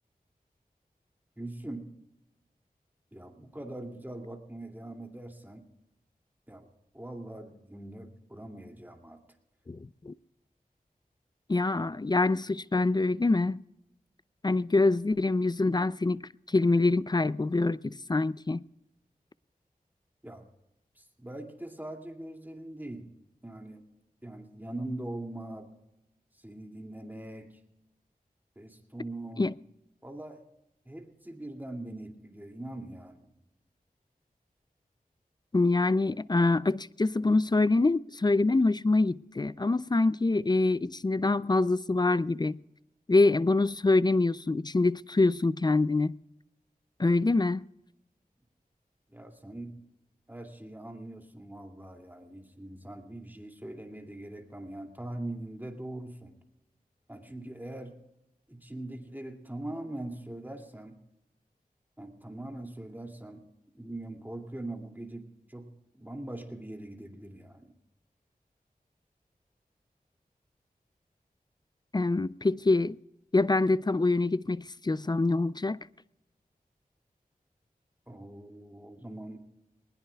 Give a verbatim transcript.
Gülsüm, ya bu kadar güzel bakmaya devam edersen ya vallahi cümle kuramayacağım artık. Ya yani suç bende öyle mi? Hani gözlerim yüzünden senin k- kelimelerin kayboluyor gibi sanki. Ya belki de sadece gözlerin değil. Yani yani yanında olmak, seni dinlemek, ses Ya, tonun, vallahi hepsi birden beni etkiliyor inan yani. yani e, açıkçası bunu söylenin, söylemen hoşuma gitti. Ama sanki e, içinde daha fazlası var gibi. Ve bunu söylemiyorsun, içinde tutuyorsun kendini. Öyle mi? Ya sen her şeyi anlıyorsun vallahi ya. Hiç insan bir şey söylemeye de gerek kalmıyor. Yani tahmininde doğrusun. Yani çünkü eğer içimdekileri tamamen söylersem, yani tamamen söylersem, bilmiyorum korkuyorum ya bu gece çok bambaşka bir yere gidebilir yani. E, peki ya ben de tam o yöne gitmek istiyorsam ne olacak? O, o zaman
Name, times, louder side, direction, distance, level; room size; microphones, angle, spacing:
voice 1, 1.4-2.0 3.1-5.6 6.5-6.7 6.9-9.2 20.2-20.5 21.0-23.1 23.4-23.8 24.2-25.7 26.3-27.6 28.6-29.5 30.0-30.5 30.8-33.3 49.1-49.7 50.3-56.4 57.1-58.0 58.5-61.0 62.0-63.4 63.7-67.7 78.1-79.5, right 1 dB, 10° right, 2.5 m, -42 dB
voice 2, 11.5-13.6 14.4-16.2 16.5-18.6 29.4-29.5 35.5-42.6 43.1-46.2 47.0-47.7 71.9-73.0 73.3-75.8, left 2 dB, 25° left, 0.4 m, -25 dB
21.0 x 20.0 x 2.3 m
wide cardioid pair, 55°, 15 cm